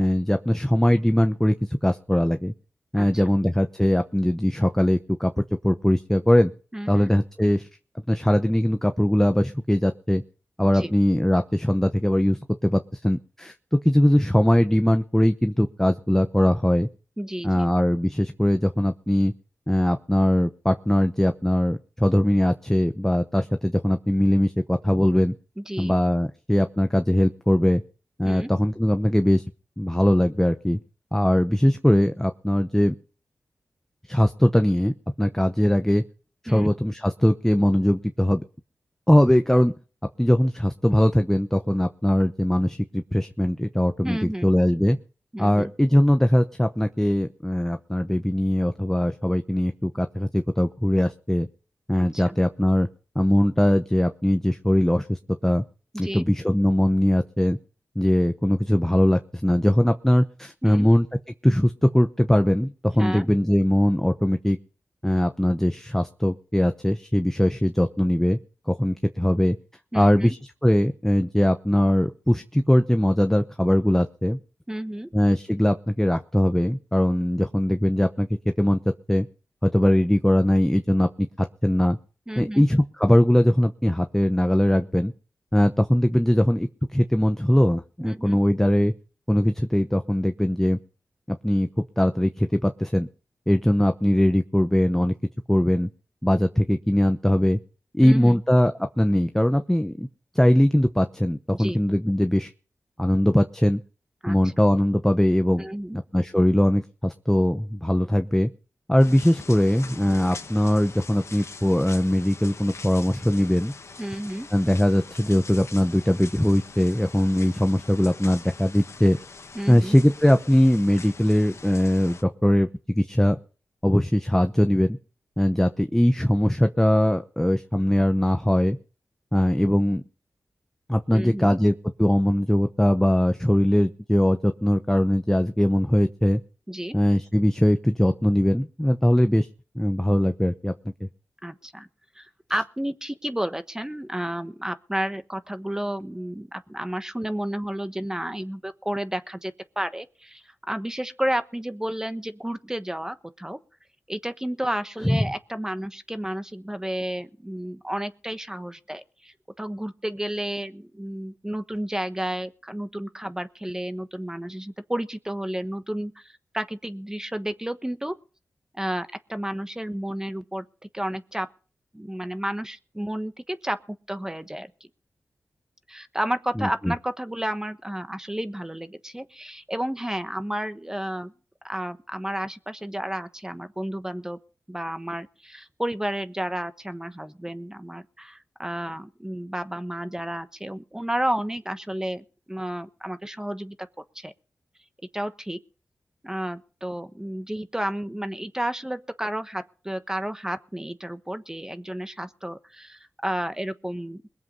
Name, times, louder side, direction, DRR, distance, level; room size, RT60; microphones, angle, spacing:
voice 1, 0.0-2.5 2.9-5.3 5.6-6.5 6.9-7.7 8.1-10.2 10.6-16.9 17.4-19.3 19.7-25.3 25.8-27.8 28.2-29.4 29.8-30.8 31.1-32.9 34.1-36.0 36.4-38.4 39.1-39.7 40.2-45.0 45.4-51.5 51.9-52.9 53.1-55.6 56.0-57.6 57.9-61.1 61.4-64.6 65.0-68.4 68.7-69.6 69.9-74.4 75.1-78.8 79.1-79.3 79.6-82.0 82.4-85.1 85.5-88.9 89.3-90.8 91.3-91.7 92.0-93.1 93.5-95.1 95.5-95.9 96.2-97.6 97.9-100.1 100.3-102.5 103.0-103.8 104.3-105.7 105.9-108.5 108.9-113.7 114.5-119.2 119.7-123.4 123.8-125.0 125.4-128.8 129.3-130.0 130.9-131.7 132.0-136.4 136.9-139.5 139.7-140.7 141.0-141.1 155.0-155.3 176.6-176.9, left 1 dB, 5° left, 7 dB, 0.9 m, -21 dB
voice 2, 6.7-7.1 10.7-11.0 17.2-17.7 25.6-26.0 28.2-28.5 36.5-36.7 44.0-44.5 45.3-45.7 52.0-52.4 55.9-56.2 60.6-60.9 63.0-63.3 69.9-70.4 74.7-75.1 82.3-82.7 88.0-88.4 98.0-98.4 101.5-101.8 104.2-104.5 105.6-106.0 114.0-114.5 119.5-120.0 131.1-131.6 136.7-136.9 141.4-141.9 142.1-153.6 154.1-168.2 168.7-170.7 170.9-171.5 171.9-174.9 175.9-181.3 181.6-184.4 184.7-193.9 194.1-194.3 195.1-195.6 196.2-204.2, right 1 dB, 10° right, 11 dB, 1.2 m, -31 dB
sound 1, 109.0-122.2, left 4 dB, 60° left, 1.4 m, -43 dB
21.5 x 7.8 x 5.5 m, 0.38 s
cardioid pair, 55°, 5 cm